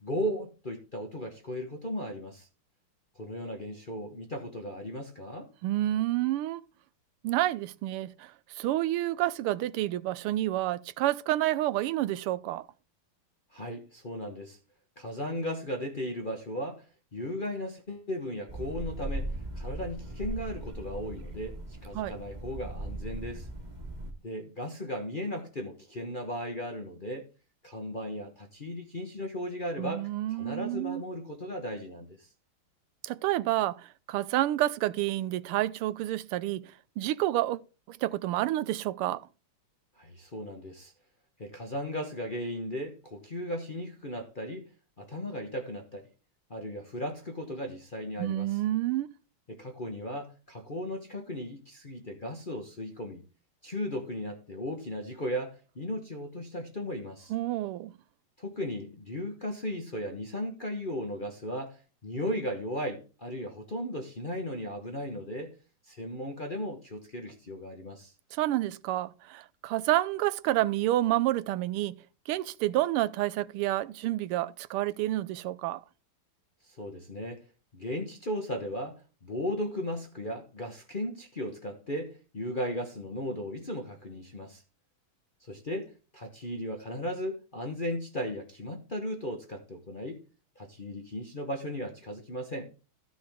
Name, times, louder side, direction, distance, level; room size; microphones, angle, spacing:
voice 1, 0.0-2.5 3.2-5.5 13.5-14.6 15.0-23.5 24.2-27.2 27.6-32.3 40.0-40.9 41.4-44.7 45.0-46.1 46.5-48.6 49.5-53.2 53.6-57.3 58.4-65.5 65.9-68.1 76.6-77.4 77.7-84.6 85.5-90.2 90.6-92.7, equal, 35° left, 0.8 m, -36 dB
voice 2, 5.6-6.6 7.2-8.3 8.6-12.7 21.9-22.1 29.8-31.0 33.0-36.7 37.0-37.6 37.9-39.2 48.2-49.1 57.3-57.9 68.3-72.0 72.3-75.8, right 15 dB, 85° right, 1.5 m, -29 dB
sound 1, 18.5-24.1, right 1 dB, 25° right, 1.4 m, -38 dB
13.5 x 6.2 x 3.5 m
omnidirectional pair, 2.4 m